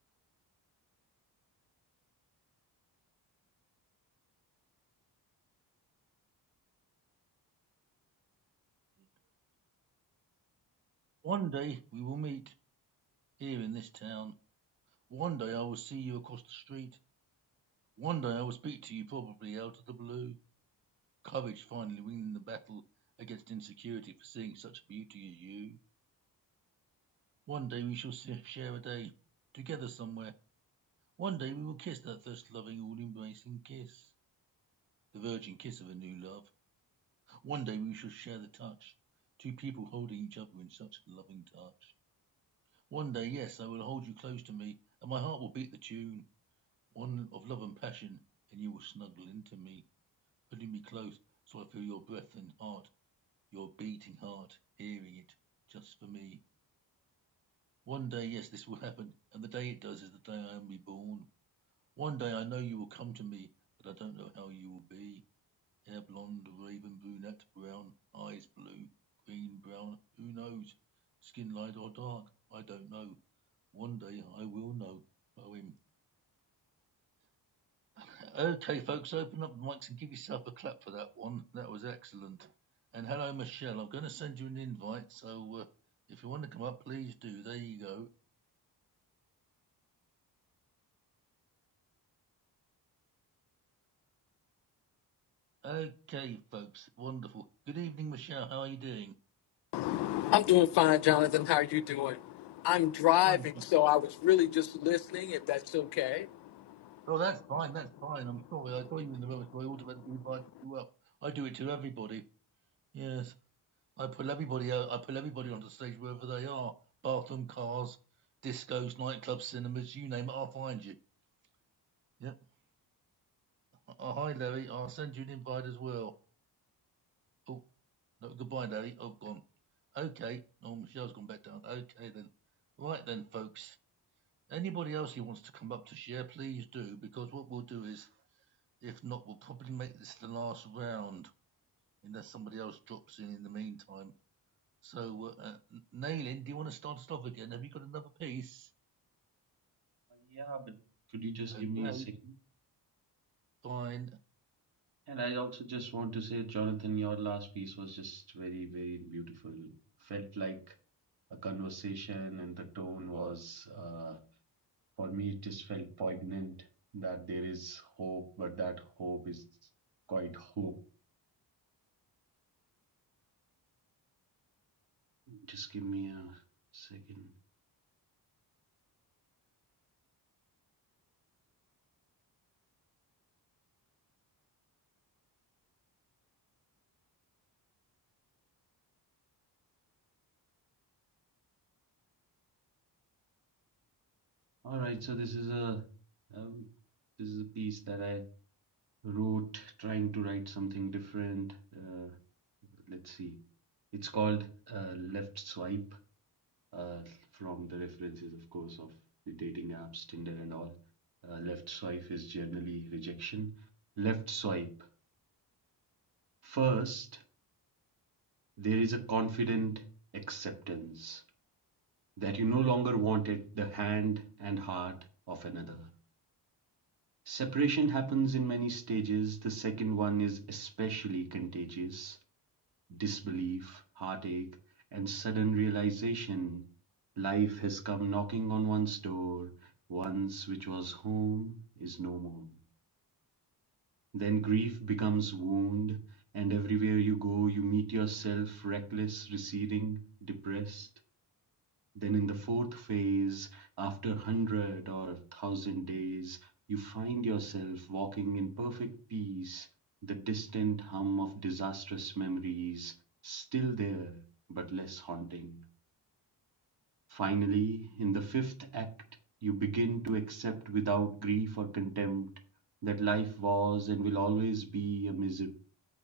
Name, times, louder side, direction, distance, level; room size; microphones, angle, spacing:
voice 1, 11.2-12.5 13.4-14.3 15.1-16.9 18.0-20.4 21.2-22.8 23.2-25.8 27.5-29.1 29.5-30.3 31.2-34.1 35.1-36.4 37.3-38.9 39.4-41.9 42.9-44.8 45.0-46.2 47.0-48.2 48.5-49.8 50.5-51.2 51.5-52.8 53.5-55.2 55.7-56.4 57.9-61.3 62.0-63.5 63.8-65.2 65.9-68.9 69.3-70.7 71.2-72.2 72.5-73.2 73.7-75.0 75.4-75.7 78.0-82.5 82.9-85.7 86.1-88.1 95.6-99.1 103.3-103.5 107.1-110.9 111.2-112.2 112.9-113.3 114.0-116.7 117.0-118.0 118.4-121.0 122.2-122.3 123.9-126.1 127.5-127.6 128.2-129.4 129.9-132.3 132.8-133.8 134.5-138.1 138.8-141.3 142.0-144.1 144.8-148.7 151.5-152.1 153.6-154.1, right 8 dB, 30° right, 0.4 m, -41 dB
voice 2, 99.7-106.9, left 15 dB, 80° left, 0.5 m, -28 dB
voice 3, 150.3-150.8 151.1-152.0 155.1-159.7 160.0-160.6 161.3-164.2 165.0-166.6 166.9-169.4 170.1-170.7 175.3-176.4 176.7-177.3 194.6-195.8 196.3-196.7 197.2-198.2 199.0-202.2 202.9-203.4 203.9-205.8 206.7-208.9 209.3-210.7 211.2-213.5 214.0-214.7 216.4-217.2 218.6-219.9 220.1-221.2 222.2-225.0 225.3-225.9 227.3-232.2 232.9-234.5 234.9-236.6 237.2-242.6 244.1-246.0 246.3-250.9 252.0-259.7 260.0-262.9 263.2-264.2 264.5-265.6 267.1-269.0 269.4-272.3 272.8-275.5, right 5 dB, 70° right, 1.9 m, -34 dB
8.3 x 4.1 x 6.9 m
wide cardioid pair, 155°, 40 cm